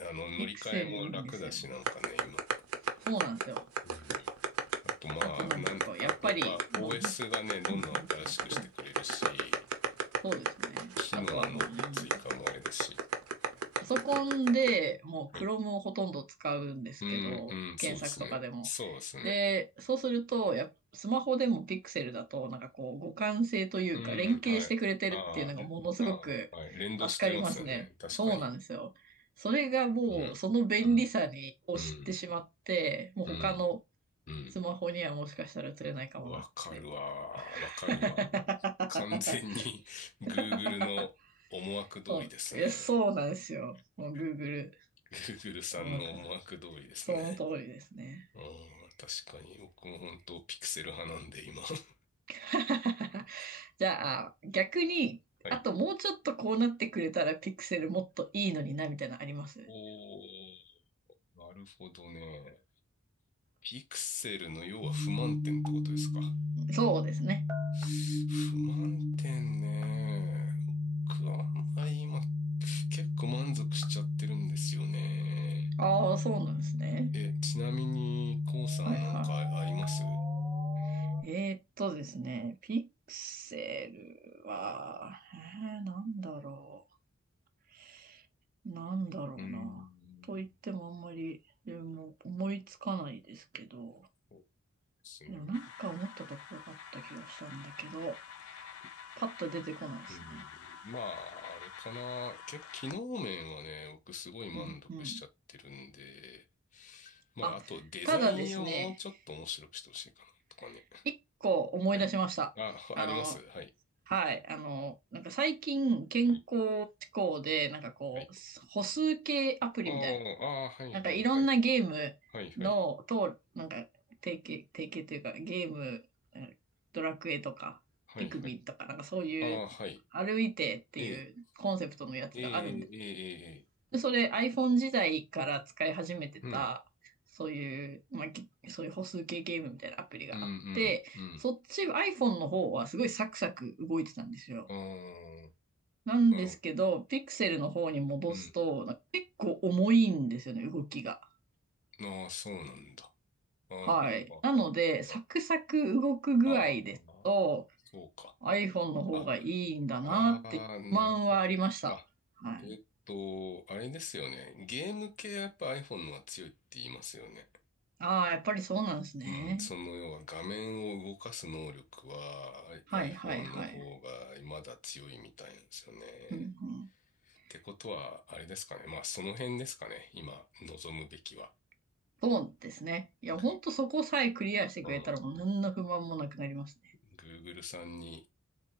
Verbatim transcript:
あの乗り換えも楽だし、なんかね今。そうなんですよ。あとまあなんかやっぱり オーエス がねどんどん新しくしてくれるし。そうですね。機能の追加もあれですし。パソコンでもう Chrome をほとんど使うんですけど、うんうん、検索とかでも。そうですね。で、そうするとやスマホでも Pixel だとなんかこう互換性というか連携してくれてるっていうのがものすごく助かりますね。そうなんですよ。それがもうその便利さにを知ってしまって、もう他のスマホにはもしかしたら映れないかも。わかるわ、わかるわ。完全に Google の思惑通りですね。そうなんですよ。もう Google。Google さんの思惑通りですね。その通りですね。うん、確かに僕も本当ピクセル派なんで今。じゃあ逆に、はい、あともうちょっとこうなってくれたらピクセルもっといいのになみたいなのあります？おー、なるほどね。ピクセルの要は不満点ってことですか？そうですね。不満点ね。僕はあんまり今結構満足しちゃってるんですよね。ああ、そうなんですね。え、ちなみにコウさんなんかあります？はいはい、えー、っとですね、ピクセルは、えー、なんだろう。なんだろうな。うん、と言ってもあんまりでも思いつかないですけど、でもなんか思ったところがあった気がしたんだけど、パッと出てこないですね。うん、まあ、あれかな、結構機能面はね、僕すごい満足しちゃってるんで、うんうん、まあ、あとデザインをもうちょっと面白くしてほしいかなとかね。一個思い出しました。あ、あります。はい。はい。あの、なんか最近健康志向で、なんかこう、はい、歩数計アプリみたいな。ああ、はい。なんかいろんなゲームの、はいはい、と、なんか提携、提携というか、ゲーム、ドラクエとか、ピクミンとか、なんかそういう、歩いてっていうコンセプトのやつがあるんで、えー、でそれ iPhone 時代から使い始めてた、うん、そういう、まあ、そういう歩数計ゲームみたいなアプリがあって、うんうんうん、そっち iPhone の方はすごいサクサク動いてたんですよ。なんですけど、うん、Pixel の方に戻すと、うん、結構重いんですよね、動きが。ああ、そうなんだ。はい。なので、サクサク動く具合ですと、そうか。iPhone の方がいいんだなって不満はありました。はい。えっと、あれですよね。ゲーム系はやっぱ iPhone の方が強いって言いますよね。ああ、やっぱりそうなんですね。うん、その要は画面を動かす能力は iPhone の方がまだ強いみたいなんですよね。うんうん、ってことは、あれですかね。まあ、その辺ですかね。今、望むべきは。そうですね。いや、ほんとそこさえクリアしてくれたらもう何の不満もなくなりますね。Google さんに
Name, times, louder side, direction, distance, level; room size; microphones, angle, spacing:
voice 1, 0.0-2.4 3.8-4.3 5.0-9.6 11.0-13.0 15.3-15.4 17.0-19.3 23.9-24.7 25.1-25.7 26.0-28.5 30.1-30.3 30.8-31.0 31.7-32.1 33.3-33.6 34.3-34.6 36.2-38.4 38.9-41.1 41.5-42.8 45.1-47.4 48.3-51.9 55.4-55.6 59.7-60.7 61.3-62.6 63.6-66.3 67.7-70.8 71.1-72.2 72.6-75.7 77.1-80.2 89.4-90.5 94.3-94.4 95.0-95.5 100.1-106.4 106.7-110.3 110.6-111.0 111.9-112.0 112.6-113.7 116.3-116.4 118.1-118.3 119.9-121.5 122.3-122.7 128.1-128.5 129.4-130.0 131.0-131.2 132.3-133.6 136.4-136.7 140.3-141.4 144.7-145.5 146.3-146.6 148.3-148.5 152.0-153.1 153.7-153.9 154.3-154.4 154.8-155.2 156.5-156.8 157.1-157.3 157.9-158.3 159.1-159.2 160.0-161.1 161.5-161.6 161.9-162.0 162.6-162.8 163.1-167.4 169.3-176.5 177.3-181.5 183.4-183.5 184.8-185.2 187.2-188.3, left 5 dB, 35° left, 0.5 m, -42 dB
voice 2, 0.7-1.5 3.1-3.6 5.4-7.1 7.7-8.6 10.2-12.2 13.8-17.5 17.8-18.7 19.2-26.5 27.0-27.9 28.2-28.9 29.4-33.8 34.6-36.4 36.7-36.8 37.4-39.6 40.4-40.9 42.1-42.3 42.5-44.7 45.7-46.0 47.1-48.3 52.3-55.2 55.5-59.7 66.6-67.4 75.8-77.1 78.9-79.3 80.9-84.2 84.4-86.8 87.7-88.2 88.6-89.8 90.3-91.4 91.7-94.0 95.3-98.2 99.2-100.4 104.5-105.1 107.4-107.6 108.0-108.9 111.1-111.2 111.4-112.5 113.0-113.4 114.1-116.9 117.1-120.1 120.9-122.1 122.6-123.8 124.2-126.0 126.3-126.5 126.9-127.8 128.2-129.6 130.1-131.3 131.6-132.8 133.9-136.8 137.3-140.4 140.7-144.7 146.1-151.2 153.8-157.0 157.2-157.6 158.4-160.4 160.9-161.9 162.4-162.7 168.0-169.7 172.9-173.8 176.3-176.9 182.2-186.7, right 4 dB, 40° right, 0.4 m, -33 dB
sound 1, 1.9-14.7, right 5 dB, 90° right, 0.6 m, -32 dB
sound 2, 64.8-81.2, left 3 dB, 15° right, 0.8 m, -33 dB
sound 3, 95.5-102.9, left 8 dB, 85° left, 0.4 m, -49 dB
3.6 x 2.7 x 2.8 m
head